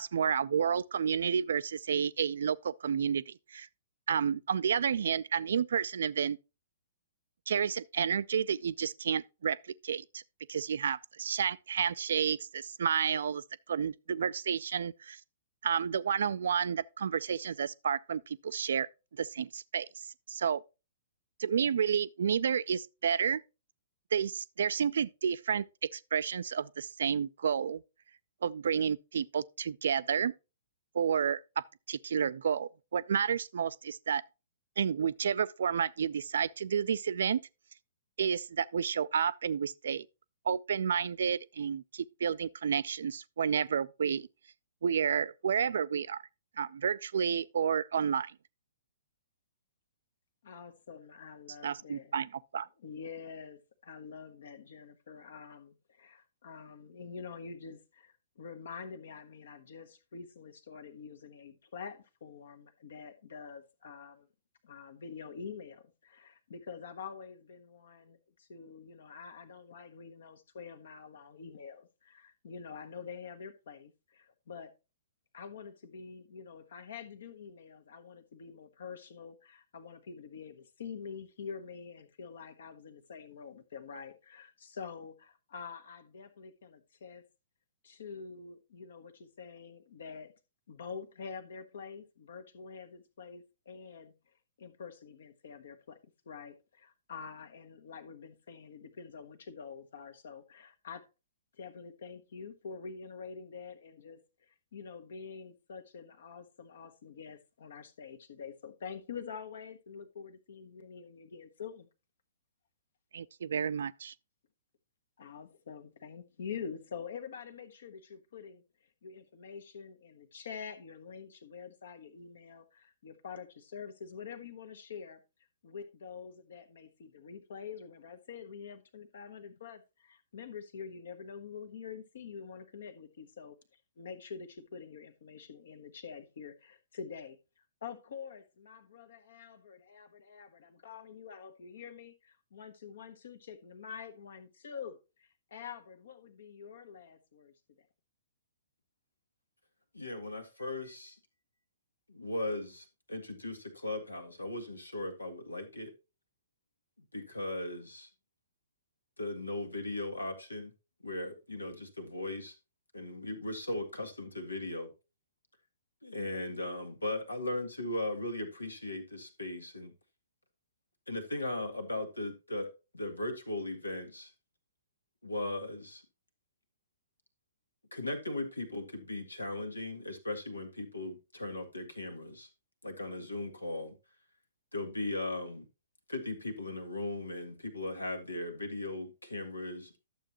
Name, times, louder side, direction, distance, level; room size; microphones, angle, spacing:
voice 1, 0.0-3.7 4.1-6.4 7.5-10.2 10.5-15.2 15.6-20.6 21.4-23.4 24.1-27.8 28.4-30.3 30.9-34.2 34.8-37.5 38.2-40.1 40.4-44.3 44.8-46.2 46.6-48.4 51.6-52.7 113.1-114.1, right 7 dB, 60° right, 0.4 m, -31 dB
voice 2, 50.4-52.2 52.8-64.3 64.6-74.7 75.3-87.3 87.8-90.3 90.7-94.2 94.6-96.0 96.2-101.0 101.6-111.9 115.2-118.6 119.0-125.2 125.6-133.6 134.0-147.5, left 6 dB, 55° left, 1.4 m, -46 dB
voice 3, 149.9-151.2 152.1-155.9 157.1-158.1 159.2-160.7 161.0-162.6 162.9-164.9 166.0-169.9 171.1-174.3 175.2-176.0 177.9-182.5 182.8-184.0 184.7-185.7 186.1-189.9, left 2 dB, 80° left, 1.7 m, -37 dB
12.0 x 7.3 x 3.0 m
figure-of-eight pair, 120°, 0 cm